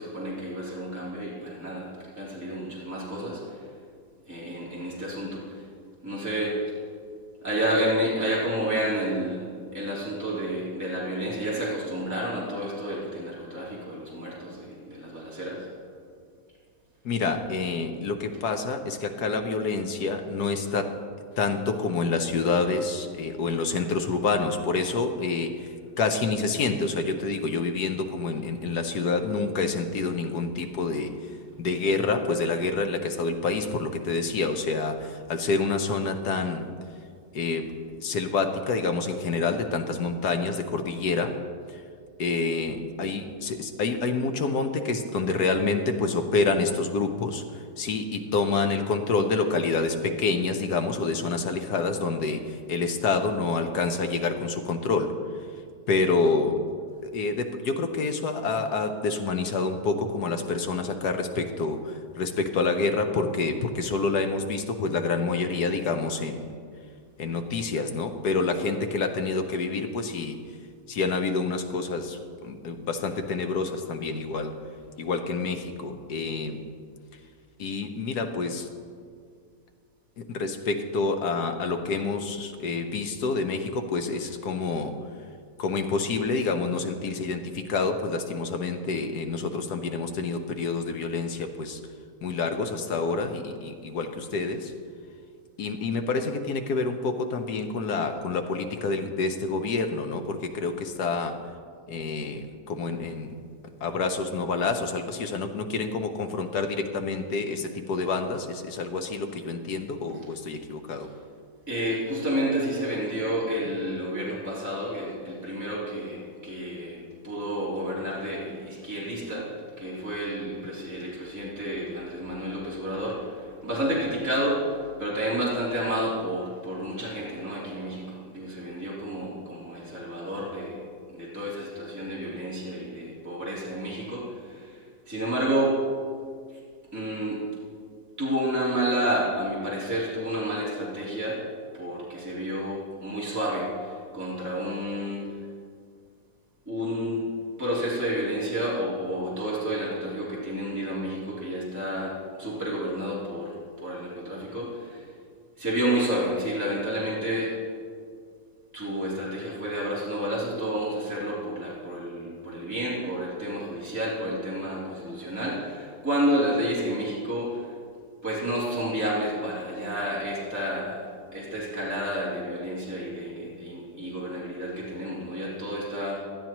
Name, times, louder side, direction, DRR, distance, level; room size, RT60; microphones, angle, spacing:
voice 1, 0.0-3.6 4.3-5.6 6.0-6.6 7.4-15.7 110.1-110.2 111.7-119.4 119.8-130.8 131.1-135.8 136.5-136.6 136.9-137.4 138.2-141.4 141.7-145.4 146.6-147.3 147.6-153.5 153.8-155.1 155.6-157.5 158.7-167.7 168.2-176.2, equal, 10° right, -8 dB, 3.3 m, -30 dB
voice 2, 17.0-21.0 21.4-31.1 31.6-36.7 37.3-37.7 38.0-41.4 41.7-41.8 42.2-47.4 47.8-55.1 55.9-56.6 57.0-66.4 67.2-70.4 70.9-74.5 75.0-76.6 77.6-78.7 80.2-84.9 85.6-91.8 92.2-94.7 95.6-101.4 101.9-103.4 103.8-111.1, left 4 dB, 75° left, 6 dB, 1.5 m, -27 dB
19.0 x 13.0 x 3.1 m, 2.1 s
omnidirectional pair, 1.7 m